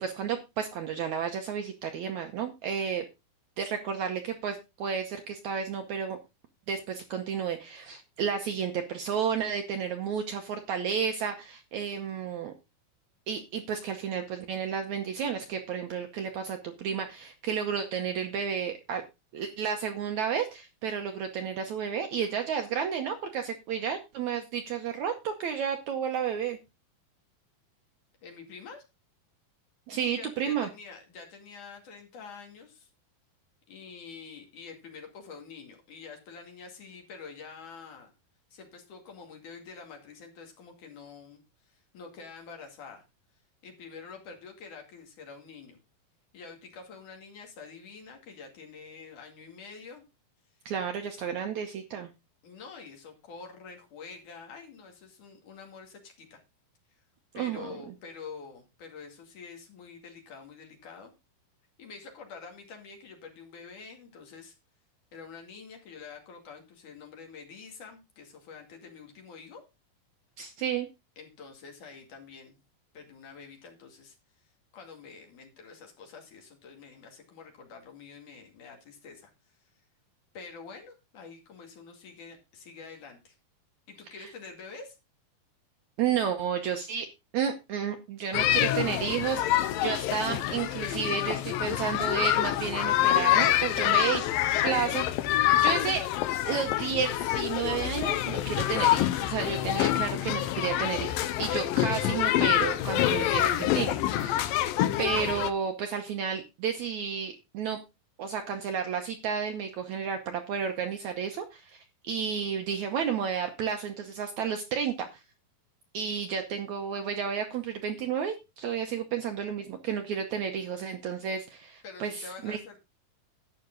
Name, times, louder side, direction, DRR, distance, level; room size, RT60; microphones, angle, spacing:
voice 1, 0.0-3.0 3.6-6.2 6.7-12.5 13.3-19.0 19.3-26.6 29.9-30.7 50.7-52.1 57.3-57.7 70.4-70.9 86.0-87.1 87.3-94.2 94.6-96.0 96.5-104.7 105.0-107.8 108.2-115.2 115.9-122.6, right 7 dB, 70° right, 5 dB, 1.9 m, -32 dB
voice 2, 28.2-28.8 30.1-32.9 33.7-38.1 38.5-43.1 43.6-45.8 46.3-50.1 52.4-56.4 57.4-61.1 61.8-64.6 65.1-69.6 71.2-72.6 72.9-79.7 80.3-83.4 83.9-85.0 121.8-122.8, left 5 dB, 60° left, 2 dB, 3.6 m, -47 dB
sound 1, 88.3-105.5, left 13 dB, 80° left, 2.4 m, -26 dB
11.5 x 8.5 x 3.8 m, 0.26 s
omnidirectional pair, 4.2 m